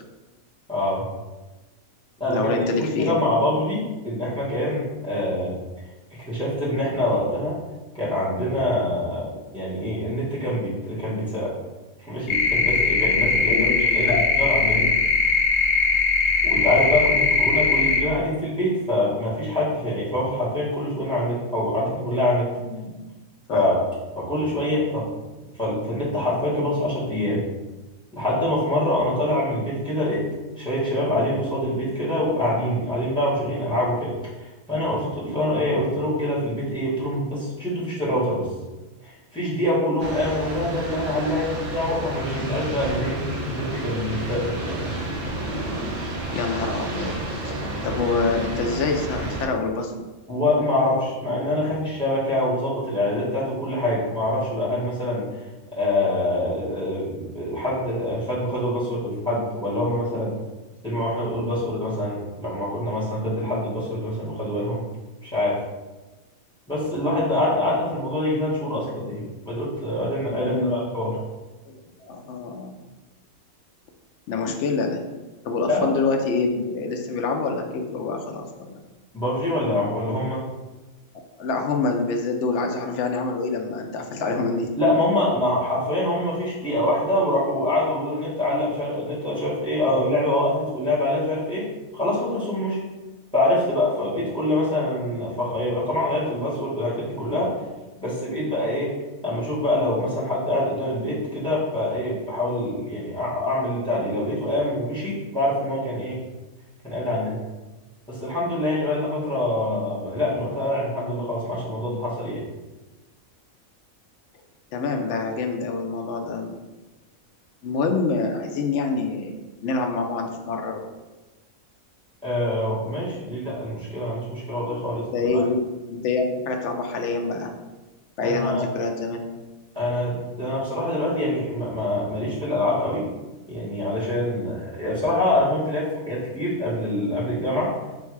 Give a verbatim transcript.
اه لا لو بجد انت ليك المشكلة فيها. مع بابجي ان احنا كان آه اكتشفت ان احنا وقتها كان عندنا يعني ايه النت كان بيت... كان بيتسرق. ماشي، الناس كان الناس كنا مش لاقيين نشتغل على النت. وانت عارف بقى كنا في كورونا كلنا قاعدين في البيت، فما فيش حد يعني فاهم، حرفيا كل شويه على النت او قعدتنا كلها على النت. ف... فاهم. فكل شويه ف... ف- فالنت حرفيا كان باظ في عشر ايام. لحد ما في مره انا طالع من البيت كده لقيت شويه شباب قاعدين قصاد البيت كده وقاعدين قاعدين بقى مشغلين العاب وكده. فانا قلت فانا ايه قلت لهم كده في البيت ايه، قلت لهم بس شدوا فيش الراوتر بس. فيش دقيقه كلهم قاموا لا ده كمان على اللاب وبتاع، واحنا ماشيين ساعتها بقى ايه النت كان بيتسرق وبتاع. يا نهار ابيض. طب هو انت ازاي سرقوا من البصمة؟ هو ما اعرفش، مع ان انا خدت الشبكه ومظبط الاعدادات بتاعته وكل حاجه، ما اعرفش بقى هل مثلا آه، آه، حد خد خدوا الباسورد في حد، ولا هم مثلا سمعوا احنا بنقول الباسورد مثلا لما كنا مثلا بدي لحد الباسورد مثلا وخدوا بالهم. مش عارف. بس الواحد ده قعد قعدنا في الموضوع ده يجي ثلاث شهور اصلا ايه، بدأت عرفنا عرفنا بقى الحوار. آه. ده مشكلة ده. طب والأطفال لا دلوقتي إيه؟ لسه بيلعبوا ولا كبروا بقى خلاص ولا؟ ببجي ولا ولا هم. لا هما بالذات دول عايز أعرف يعني عملوا إيه لما أنت قفلت عليهم النت؟ لا ما هم ما حرفيا هم ما فيش دقيقة واحدة وراحوا قعدوا يقولوا النت علق مش عارف النت مش عارف ايه، اه اللعبة وقفت واللعبة عليها مش عارف ايه، خلاص خلصوا مشي. فعرفت بقى، فبقيت كل مثلا فق- يبقى طبعا غيرت الباسورد والحاجات دي كلها. بس بقيت بقى ايه اما اشوف بقى لو مثلا حد قاعد قدام البيت كده بقى ايه بحاول يعني أع- اعمل اللي انت عليه، لو لقيته قام ومشي بعرف ان هو كان ايه كان قاعد على النت. بس الحمد لله يعني بقى لنا فترة، لا من وقتها يعني الحمد لله خلاص ما عادش الموضوع ده حصل يعني. تمام، ده جامد أوي الموضوع ده. المهم عايزين يعني نلعب مع بعض في مرة. آه ماشي، ليه لا المشكلة ما عنديش مشكلة والله خالص أنت إيه؟ أنا. أنت إيه أكتر حاجة تلعبها حاليا بقى؟ بعيدا عن أنا ذكريات زمان. أنا أنا بصراحة دلوقتي يعني ما ما- ماليش في الألعاب قوي. يعني علشان يعني بصراحة أنا كنت لعبت في حاجات كتير قبل ال- قبل الجامعة.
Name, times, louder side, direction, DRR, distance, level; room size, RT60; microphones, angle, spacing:
voice 1, 0.7-1.1 2.2-5.6 6.2-7.6 7.9-11.5 12.0-14.8 16.4-22.5 23.5-23.8 24.1-25.1 25.6-27.4 28.1-30.2 30.5-38.5 39.0-44.9 50.3-55.4 55.7-60.3 60.8-64.8 65.2-65.6 66.7-71.2 75.7-75.9 79.1-80.5 84.8-91.7 91.9-92.8 93.3-97.6 98.0-98.9 99.2-106.2 106.8-107.3 108.1-112.4 122.2-125.4 128.2-128.6 129.7-133.1 133.5-137.7, left 1 dB, 5° left, -8 dB, 1.3 m, -25 dB
voice 2, 2.3-3.3 13.5-14.3 14.7-14.9 22.7-23.0 23.5-23.6 46.3-47.2 47.4-47.5 47.8-49.9 63.4-63.6 70.4-70.8 71.7-71.8 72.1-72.7 74.3-75.0 75.4-78.7 81.4-84.7 114.7-116.5 117.6-120.8 125.1-125.6 125.9-127.5 128.2-129.3, left 4 dB, 65° left, 3 dB, 0.8 m, -26 dB
sound 1, 12.3-18.0, left 4 dB, 80° left, 1.2 m, -20 dB
sound 2, 40.0-49.5, right 1 dB, 60° right, 0.4 m, -30 dB
3.4 x 2.7 x 4.5 m, 1.1 s
omnidirectional pair, 1.5 m